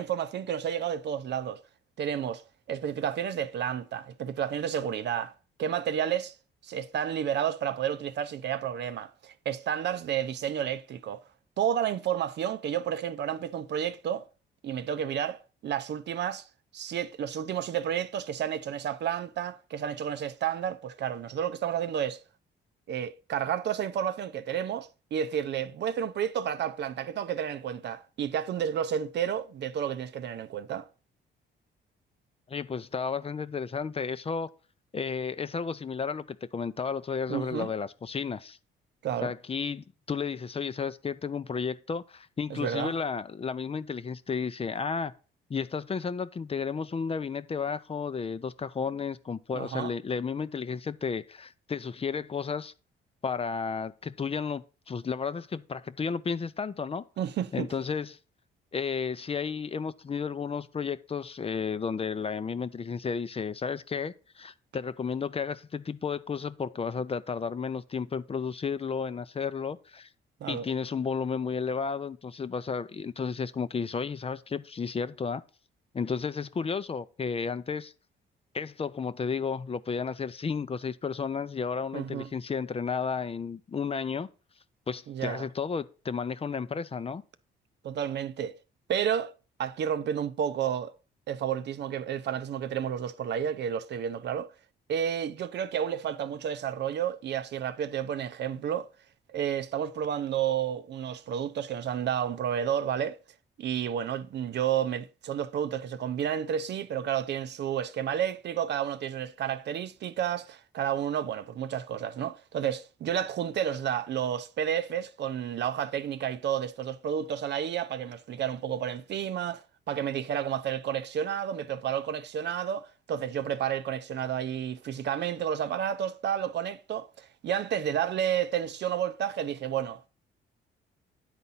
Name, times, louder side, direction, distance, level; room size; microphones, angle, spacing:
voice 1, 0.0-1.6 2.0-5.3 5.6-6.3 6.6-11.2 11.6-14.3 14.6-16.5 16.7-22.2 22.9-30.9 37.3-37.7 39.0-39.3 42.5-43.0 49.5-49.9 57.2-57.7 70.4-70.6 81.9-82.3 85.1-85.5 87.8-88.6 88.9-89.3 89.6-90.9 91.3-94.5 94.9-98.9 99.3-103.2 103.6-130.0, right 9 dB, 60° right, 0.6 m, -31 dB
voice 2, 32.5-34.5 34.9-36.2 36.5-38.6 39.2-45.1 45.5-52.7 53.2-57.0 57.5-58.2 58.7-70.1 70.5-75.4 75.9-77.9 78.5-84.3 84.9-87.2, left 5 dB, 30° left, 0.5 m, -32 dB
9.6 x 4.1 x 5.6 m
cardioid pair, 90°, 20 cm